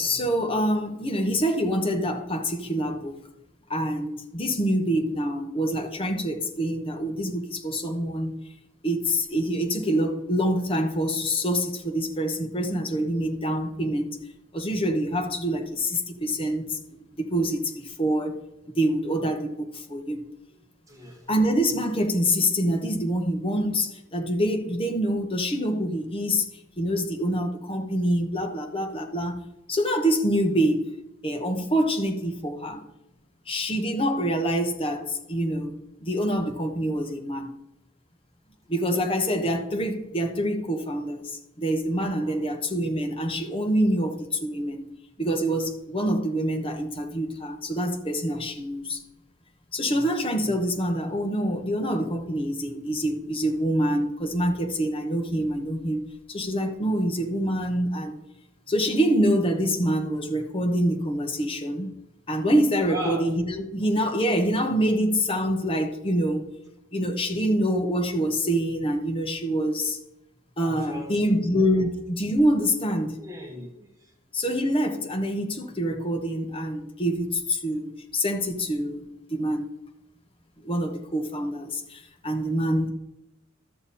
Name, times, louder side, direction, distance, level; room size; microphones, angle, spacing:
voice 1, 0.0-3.1 3.7-8.4 8.8-14.2 14.5-16.8 17.1-18.4 18.8-20.2 21.3-26.5 26.8-29.4 29.7-30.9 31.2-32.8 33.5-35.7 36.0-37.5 38.7-44.8 45.2-49.0 49.7-58.2 58.7-61.9 62.3-66.5 66.9-70.0 70.6-73.2 74.3-79.7 80.6-82.9, equal, 25° left, 1.1 m, -26 dB
voice 2, 20.9-21.3 42.2-42.5 49.9-50.2 62.8-63.2 70.6-71.8 73.2-74.1, right 1 dB, 15° right, 1.6 m, -38 dB
13.0 x 6.8 x 4.3 m
head